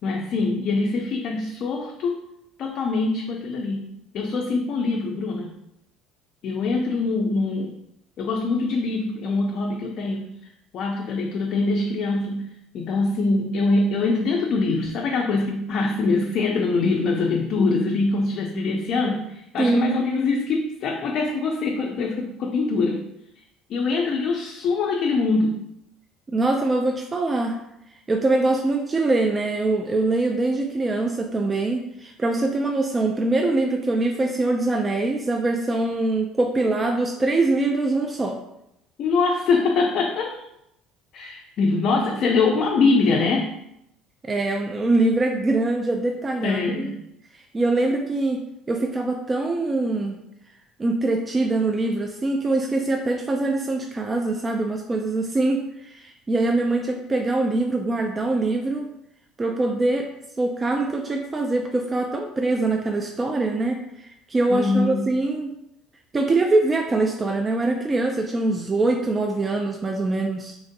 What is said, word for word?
Não é assim? E ali você fica absorto totalmente com aquilo ali. Eu sou assim com livro, Bruna. Eu entro no, no... Eu gosto muito de livro, é um outro hobby que eu tenho. O hábito da leitura eu tenho desde criança. Então, assim, eu, eu entro dentro do livro. Sabe aquela coisa que passa mesmo, que você entra no livro, nas aventuras, ali, como se estivesse vivenciando? Eu acho que é mais ou menos isso que acontece com você, com, com a pintura. Eu entro e eu sumo naquele mundo. Nossa, mas eu vou te falar. Eu também gosto muito de ler, né? Eu, eu leio desde criança também. Pra você ter uma noção, o primeiro livro que eu li foi Senhor dos Anéis, a versão compilada, os três livros num só. Nossa! Nossa, você leu uma bíblia, né? É, o livro é grande, é detalhado. É. E eu lembro que eu ficava tão entretida no livro, assim, que eu esqueci até de fazer a lição de casa, sabe? Umas coisas assim. E aí a minha mãe tinha que pegar o livro, guardar o livro, para eu poder focar no que eu tinha que fazer, porque eu ficava tão presa naquela história, né? Que eu achava assim, que eu queria viver aquela história, né? Eu era criança, eu tinha uns oito, nove anos, mais ou menos.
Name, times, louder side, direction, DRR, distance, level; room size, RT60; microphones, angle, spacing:
voice 1, 0.0-2.2 2.6-3.9 4.1-5.5 6.4-7.7 8.2-10.3 10.7-12.5 12.7-23.0 23.7-25.6 39.0-40.4 41.1-43.5 46.4-47.0 64.5-65.2, left 3 dB, 55° left, 1 dB, 0.4 m, -23 dB
voice 2, 19.6-20.0 26.3-27.6 28.1-38.4 44.2-46.9 47.3-50.2 50.8-58.9 59.4-60.1 60.4-65.5 66.1-70.6, right 2 dB, 25° right, 2 dB, 0.3 m, -23 dB
3.0 x 2.5 x 2.5 m, 0.81 s
supercardioid pair, 80°, 0 cm